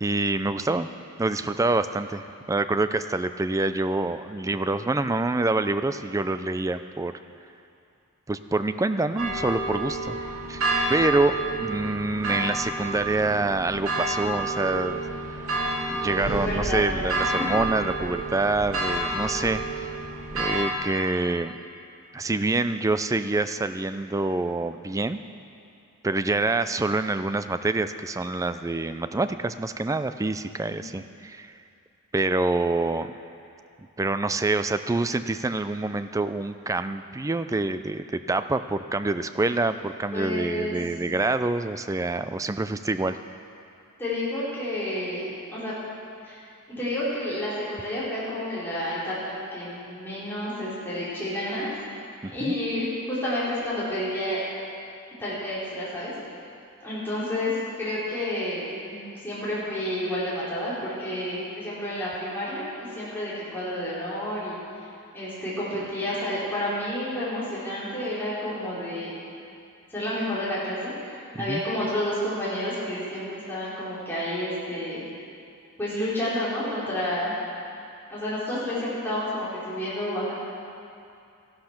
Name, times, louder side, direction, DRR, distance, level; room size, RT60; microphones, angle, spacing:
voice 1, 0.0-0.9 1.2-7.1 8.3-10.2 10.5-15.1 15.9-19.9 20.3-21.5 22.1-25.2 26.0-31.5 32.1-33.1 34.0-43.2 52.2-52.5 71.3-71.6, right 2 dB, 15° right, 11 dB, 0.4 m, -26 dB
sound 1, 9.2-20.7, right 2 dB, 65° right, 2.4 m, -29 dB
voice 2, 16.3-16.8 17.3-17.6 40.1-40.7 44.0-45.2 45.5-45.8 46.2-46.4 46.8-51.7 52.3-54.4 55.2-56.1 56.8-57.5 57.8-58.6 58.9-64.6 65.1-69.1 69.9-75.0 75.8-77.3 78.1-80.3, left 1 dB, 10° left, -10 dB, 4.4 m, -30 dB
14.5 x 11.5 x 5.9 m, 2.5 s
head